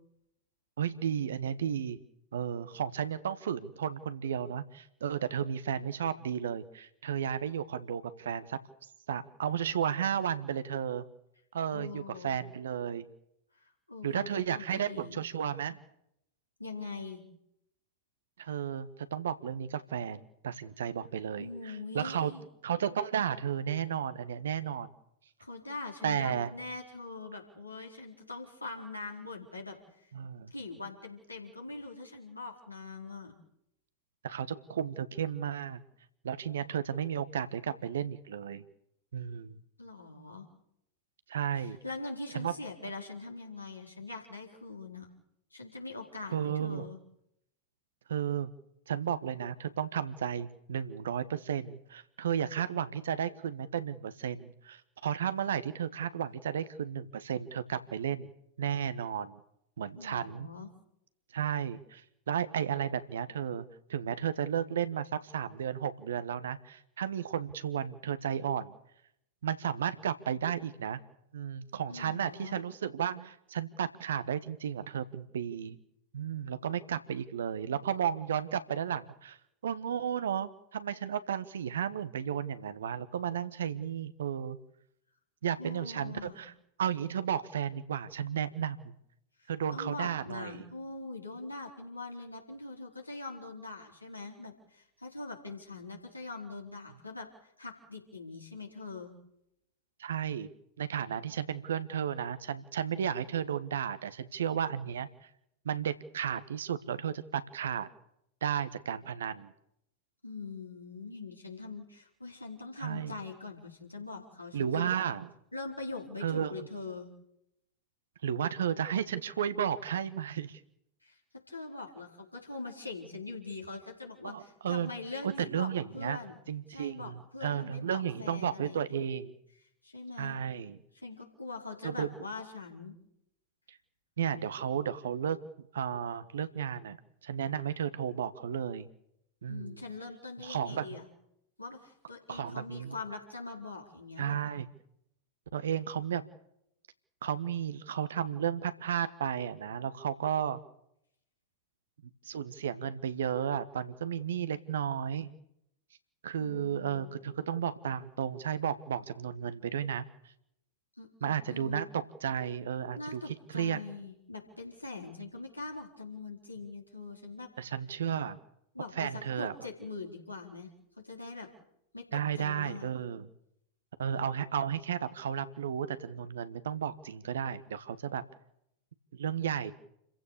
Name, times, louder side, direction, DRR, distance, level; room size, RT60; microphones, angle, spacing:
voice 1, 0.8-2.0 2.3-8.6 9.1-11.0 11.5-13.1 14.0-15.8 18.4-22.4 22.6-24.9 26.0-26.5 30.1-30.5 34.2-35.8 36.2-38.6 39.1-39.6 41.3-41.8 42.3-42.5 46.3-46.8 48.1-48.5 48.9-58.3 58.6-59.4 59.8-60.5 61.3-68.7 69.4-71.0 71.3-75.8 76.1-79.4 79.6-84.6 85.4-86.5 86.8-89.0 89.5-90.6 100.0-100.5 100.8-105.1 105.6-107.9 108.4-109.5 112.8-113.1 114.5-115.3 116.2-116.7 118.2-120.6 124.2-124.9 125.2-126.2 126.5-129.3 130.2-130.8 131.8-132.1 133.7-133.8 134.2-135.4 135.7-137.0 137.2-138.9 139.4-139.8 140.4-141.0 142.3-143.0 144.2-144.7 145.5-146.2 147.2-150.6 152.2-155.3 156.2-160.1 161.2-163.2 163.5-163.8 167.6-168.4 169.0-169.5 172.1-173.3 174.0-178.2 179.1-179.7, right 8 dB, 65° right, 13 dB, 1.2 m, -33 dB
voice 2, 11.7-12.4 13.6-14.3 14.5-15.2 16.6-17.2 21.4-22.4 25.4-30.1 30.5-33.3 39.8-40.5 41.5-45.1 45.5-47.0 60.0-60.7 71.9-72.6 85.6-86.4 89.4-99.1 110.2-114.9 115.5-117.1 121.0-121.2 121.5-125.7 125.9-126.4 126.7-129.0 129.8-130.4 130.9-132.9 139.5-141.1 141.6-144.6 156.4-157.2 161.0-161.9 163.0-167.5 168.7-169.1 169.4-170.7 171.0-171.5 171.9-172.9, left 3 dB, 85° left, 0 dB, 4.3 m, -43 dB
29.0 x 15.5 x 6.8 m, 0.79 s
figure-of-eight pair, 90°, 0 cm